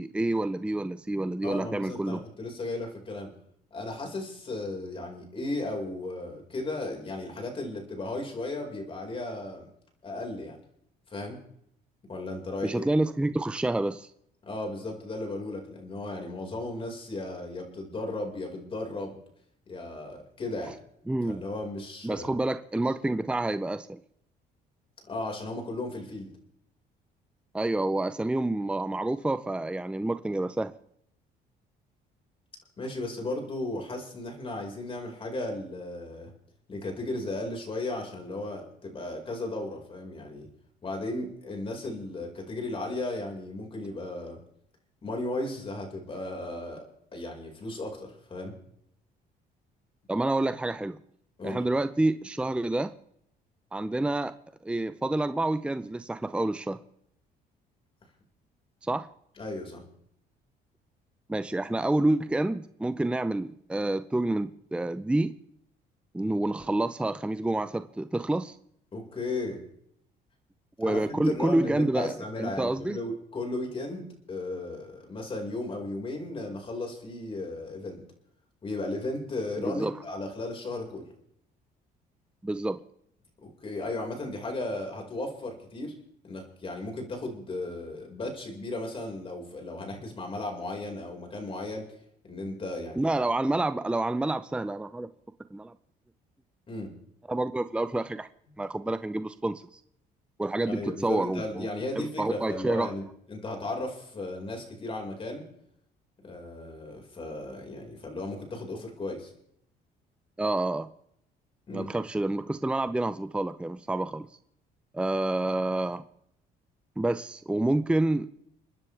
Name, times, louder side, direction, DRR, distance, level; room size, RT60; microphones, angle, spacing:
voice 1, 0.0-2.2 12.6-14.1 21.1-21.4 22.0-24.0 27.5-30.7 50.1-51.0 51.4-52.9 53.7-54.3 54.6-56.8 58.8-59.1 61.3-65.3 66.1-68.6 70.8-73.0 79.6-79.9 82.4-82.8 93.0-95.1 95.5-95.7 97.3-98.3 98.6-99.8 100.4-101.7 102.0-102.9 110.4-110.9 111.7-114.3 114.9-116.0 117.0-118.3, right 2 dB, 5° right, 11 dB, 0.6 m, -28 dB
voice 2, 1.4-3.3 3.7-9.7 10.0-10.6 11.1-11.4 12.1-12.8 14.5-19.2 19.7-20.7 21.2-22.4 25.1-26.3 32.8-36.3 36.7-40.5 40.8-44.4 45.0-48.5 51.4-51.6 59.4-59.9 68.9-69.6 70.8-78.0 78.6-81.1 83.4-85.9 86.2-91.9 92.3-93.1 96.7-96.9 100.7-103.0 103.3-105.4 106.2-109.3 111.7-111.9, left 2 dB, 30° left, 1 dB, 5.1 m, -35 dB
30.0 x 10.5 x 3.4 m, 0.71 s
cardioid pair, 110°, 17 cm